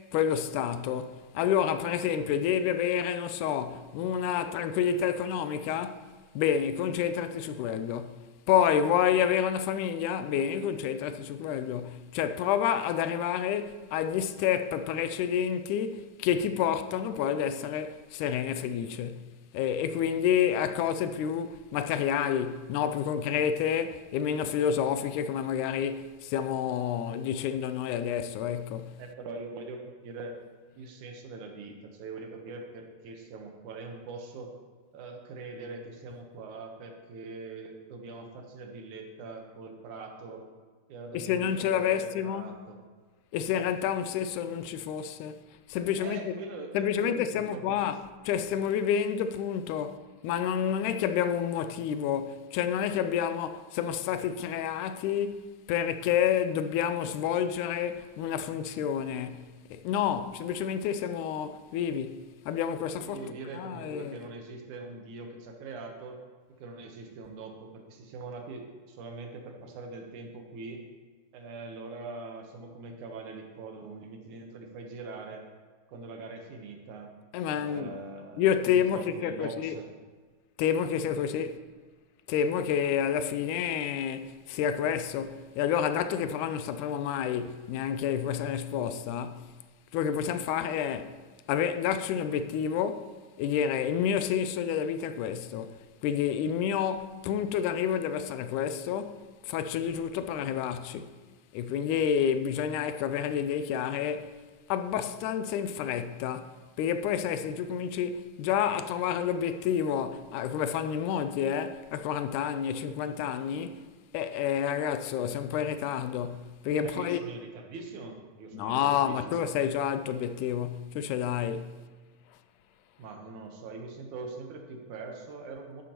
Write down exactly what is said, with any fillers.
quello Stato. Allora, per esempio, devi avere, non so, una tranquillità economica? Bene, concentrati su quello. Poi vuoi avere una famiglia? Bene, concentrati su quello. Cioè prova ad arrivare agli step precedenti che ti portano poi ad essere serena e felice. E, e quindi a cose più materiali, no? Più concrete e meno filosofiche come magari stiamo dicendo noi adesso, ecco. Eh, però io voglio capire il senso della vita, cioè io voglio capire perché siamo qua. Io non posso Uh, credere che siamo qua perché dobbiamo farci la villetta col prato e se non ce l'avessimo? E se in realtà un senso non ci fosse? Semplicemente, eh, quello... semplicemente siamo qua, cioè stiamo vivendo, punto, ma non, non è che abbiamo un motivo, cioè non è che abbiamo, siamo stati creati perché dobbiamo svolgere una funzione, no, semplicemente siamo vivi, abbiamo questa fortuna. Che non esiste un dopo, perché se siamo nati solamente per passare del tempo qui, eh, allora siamo come i cavalli all'ippodromo, li metti dentro, li fai girare, quando la gara è finita. Eh, ma eh, io temo che sia così, temo che sia così, temo che alla fine sia questo. E allora, dato che però non sapremo mai neanche questa risposta, quello che possiamo fare è avere, darci un obiettivo e dire il mio senso della vita è questo. Quindi il mio punto d'arrivo deve essere questo, faccio di tutto per arrivarci. E quindi bisogna, ecco, avere le idee chiare abbastanza in fretta, perché poi sai, se tu cominci già a trovare l'obiettivo, eh, come fanno in molti, eh, a quaranta anni, a cinquanta anni, eh, eh, ragazzo, sei un po' in ritardo, perché poi... Io sono in ritardissimo. Io sono no, ma tu sai già il tuo obiettivo, tu ce l'hai. Ma non lo so, io mi sento sempre più perso.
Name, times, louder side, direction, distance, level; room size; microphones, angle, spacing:
voice 1, 0.0-6.1 6.4-8.2 8.5-19.3 19.5-29.0 41.1-42.5 43.3-45.4 45.7-46.3 46.7-63.3 63.5-64.2 77.3-78.0 78.4-79.8 80.6-81.6 82.3-89.5 89.9-91.2 91.5-99.2 99.4-101.1 101.5-104.4 104.7-106.5 106.8-113.8 114.1-117.2 118.5-121.7, left 8 dB, 90° left, 2.1 m, -29 dB
voice 2, 29.0-30.3 30.8-34.5 34.9-40.5 40.9-42.8 46.0-47.8 63.0-66.2 66.6-70.8 71.3-75.4 75.9-77.1 77.5-79.9 116.8-119.4 123.0-125.8, right 3 dB, 80° right, 2.6 m, -42 dB
12.0 x 10.0 x 3.0 m
omnidirectional pair, 3.5 m